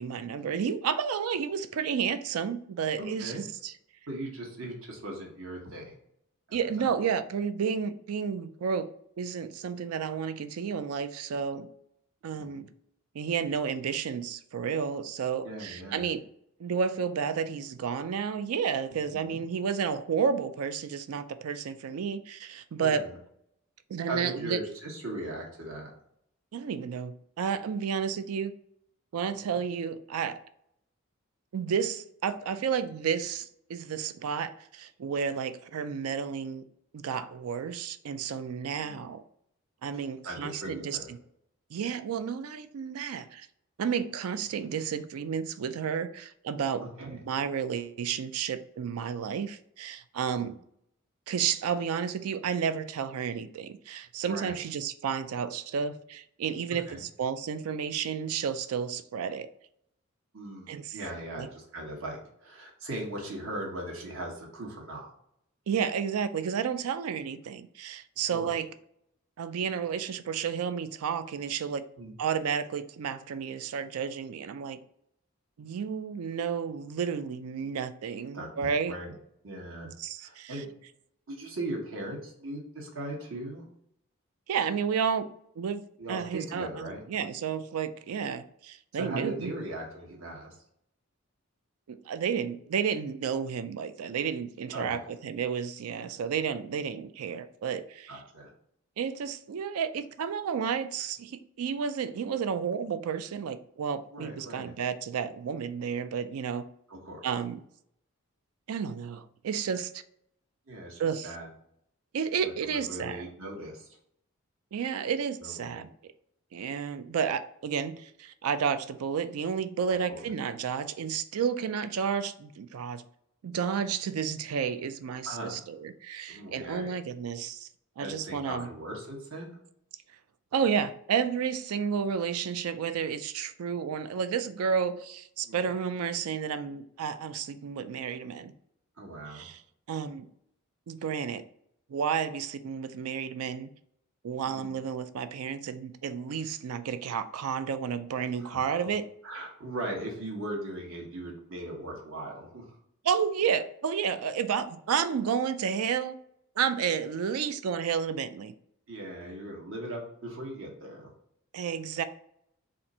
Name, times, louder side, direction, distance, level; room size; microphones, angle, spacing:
voice 1, 0.0-3.7 6.5-8.9 9.2-11.7 12.2-12.7 13.1-16.2 16.6-23.1 23.9-24.6 26.5-28.5 29.1-30.4 31.5-36.6 36.9-39.2 39.8-41.0 41.7-43.5 43.8-50.6 51.3-59.5 60.7-61.0 61.4-61.5 65.7-68.7 69.4-71.9 72.2-74.8 75.6-79.0 79.8-80.5 84.5-85.3 85.6-89.5 91.9-98.2 99.0-106.6 107.2-107.6 108.7-109.9 111.0-111.3 112.1-113.2 114.7-115.9 116.5-123.0 123.4-127.7 128.0-128.7 130.5-138.5 139.3-139.6 139.9-140.3 140.9-141.4 141.9-143.7 144.2-149.0 153.0-156.2 156.6-158.5 161.5-162.0, right 7 dB, 85° right, 0.4 m, -31 dB
voice 2, 3.0-3.5 4.1-6.0 6.8-6.9 12.3-12.6 15.4-16.0 18.9-19.5 22.8-23.2 24.1-25.9 29.3-29.6 38.8-39.1 40.2-41.1 46.8-47.2 50.4-50.5 54.3-54.6 56.9-57.0 60.3-65.1 68.3-68.5 72.0-72.2 78.3-79.1 79.4-79.9 80.2-80.7 81.3-83.7 86.0-87.0 88.9-90.6 94.7-95.0 98.1-98.5 104.1-104.7 106.9-107.3 110.7-111.5 112.4-114.0 115.4-115.8 120.0-120.3 125.2-125.6 126.3-126.9 128.0-129.6 135.4-135.6 139.0-139.5 144.4-144.8 148.4-148.9 149.2-152.7 158.9-161.1, right 1 dB, 65° right, 1.2 m, -39 dB
4.3 x 2.5 x 4.1 m
head